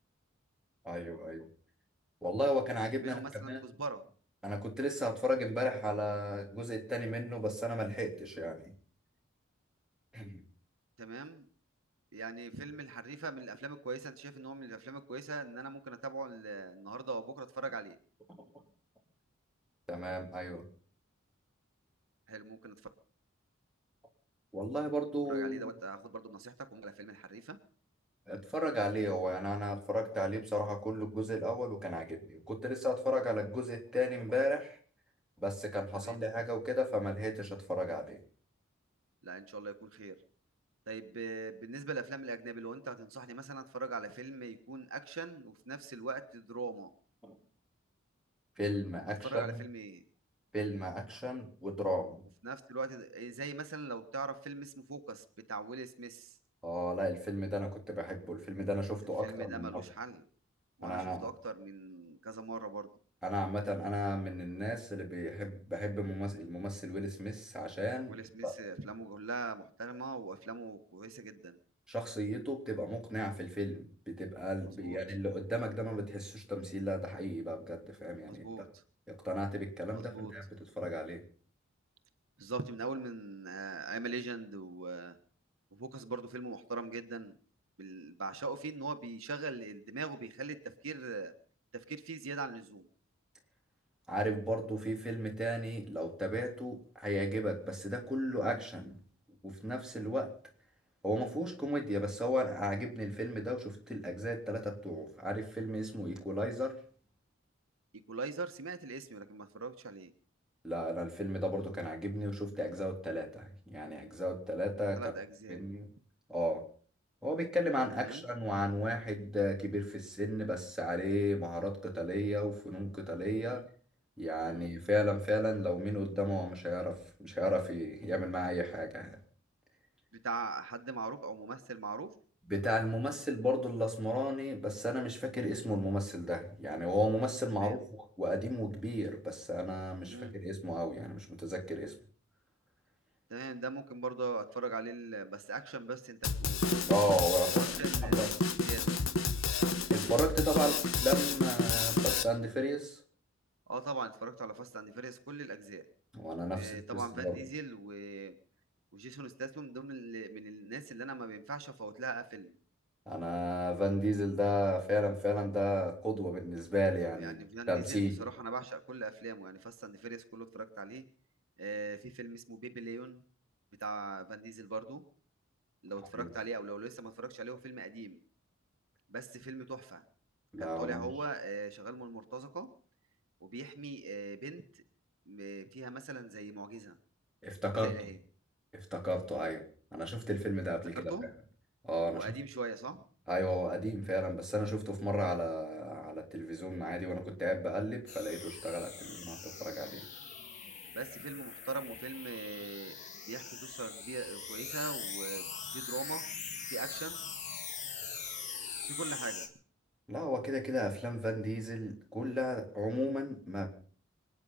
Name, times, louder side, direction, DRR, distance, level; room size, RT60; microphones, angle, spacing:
voice 1, 0.8-1.4 2.2-3.6 4.4-8.7 10.1-10.4 19.9-20.6 24.5-25.6 28.3-34.8 35.4-38.2 48.6-49.6 50.5-52.2 56.6-59.8 60.8-61.3 63.2-68.5 71.9-78.4 79.1-80.4 80.8-81.2 94.1-99.0 99.4-100.3 101.0-106.8 110.6-115.0 115.5-115.9 116.3-116.6 117.2-123.6 124.2-129.2 132.5-141.9 146.9-147.6 148.0-148.3 149.9-150.7 151.0-153.0 156.1-157.4 163.1-167.4 167.7-168.3 176.2-176.3 180.5-181.1 187.4-187.9 188.7-189.6 189.9-191.1 191.8-192.2 193.3-200.0 210.1-213.7, equal, 5° right, 0 dB, 3.3 m, -34 dB
voice 2, 3.0-4.0 11.0-11.5 12.1-18.0 22.3-22.8 25.3-27.6 35.9-36.2 39.2-40.1 40.9-46.9 49.2-50.0 52.4-56.3 59.2-60.2 60.8-62.9 68.1-71.6 74.6-75.0 78.2-78.8 79.9-80.3 82.4-85.2 85.7-87.3 87.8-91.3 91.7-92.9 108.1-110.1 115.0-115.6 118.0-118.3 123.4-123.6 124.5-124.7 130.2-132.1 137.5-137.8 140.1-140.4 143.3-146.6 147.4-149.0 150.5-150.8 153.7-155.8 156.5-158.3 158.9-162.5 167.2-171.0 171.6-173.2 173.8-175.0 175.8-178.2 179.1-180.0 180.6-182.7 183.4-184.8 185.3-187.0 187.6-188.2 189.4-189.5 190.9-191.3 192.1-193.0 199.0-199.2 200.9-202.9 203.3-205.4 205.7-206.2 206.6-207.2 208.9-209.4, right 3 dB, 85° right, 9 dB, 1.5 m, -41 dB
Drum kit, 146.2-152.2, left 4 dB, 80° left, 1.2 m, -31 dB
sound 1, 198.1-209.5, left 7 dB, 35° left, 2.0 m, -42 dB
25.5 x 9.7 x 5.6 m, 0.44 s
head